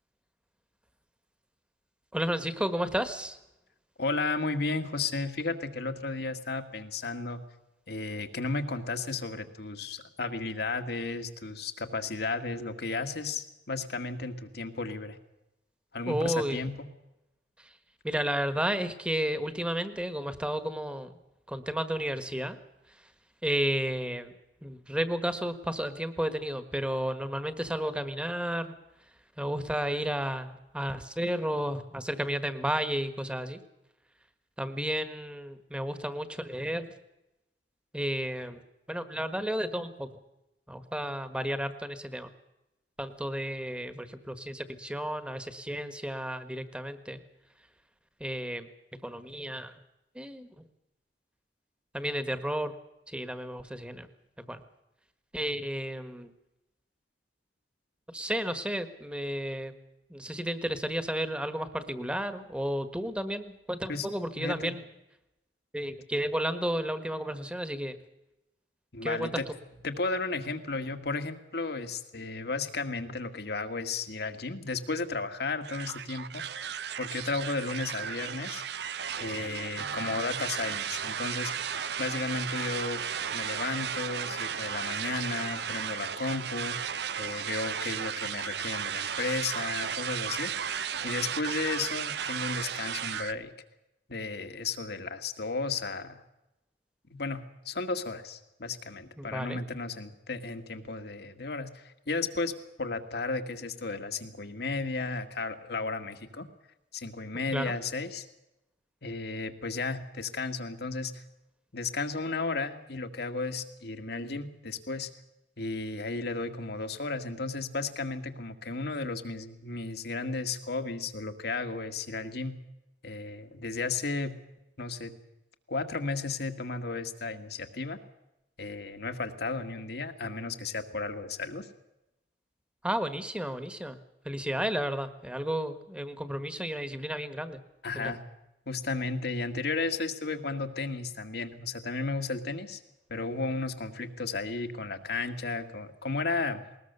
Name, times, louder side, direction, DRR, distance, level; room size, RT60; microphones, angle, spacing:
voice 1, 2.1-3.4 16.1-16.6 18.0-21.1 21.5-22.6 23.4-24.3 24.6-28.7 29.4-33.6 34.6-36.9 37.9-38.6 38.9-40.2 40.7-42.3 43.0-47.2 48.2-48.7 49.0-49.7 50.1-50.6 51.9-52.7 53.1-54.1 54.4-54.6 55.3-56.3 58.1-59.7 60.1-64.8 65.7-68.0 69.0-69.3 99.2-99.6 107.3-107.7 132.8-134.0 134.2-137.6 137.9-138.1, equal, 5° right, 10 dB, 1.5 m, -32 dB
voice 2, 4.0-7.4 7.9-15.2 15.9-16.9 63.9-64.1 64.4-64.7 68.9-69.4 69.8-78.6 79.2-81.5 82.0-83.0 83.3-86.8 87.2-90.5 91.0-93.5 94.1-96.2 97.1-102.5 102.8-106.5 106.9-108.3 109.0-111.2 111.7-115.1 115.6-122.6 123.0-124.3 124.8-125.1 125.7-128.0 128.6-131.7 137.8-138.2 138.7-142.8 143.1-146.6, left 3 dB, 65° left, 7 dB, 1.8 m, -34 dB
sound 1, 75.6-93.3, right 8 dB, 65° right, 0.8 m, -34 dB
20.0 x 20.0 x 6.8 m, 0.93 s
head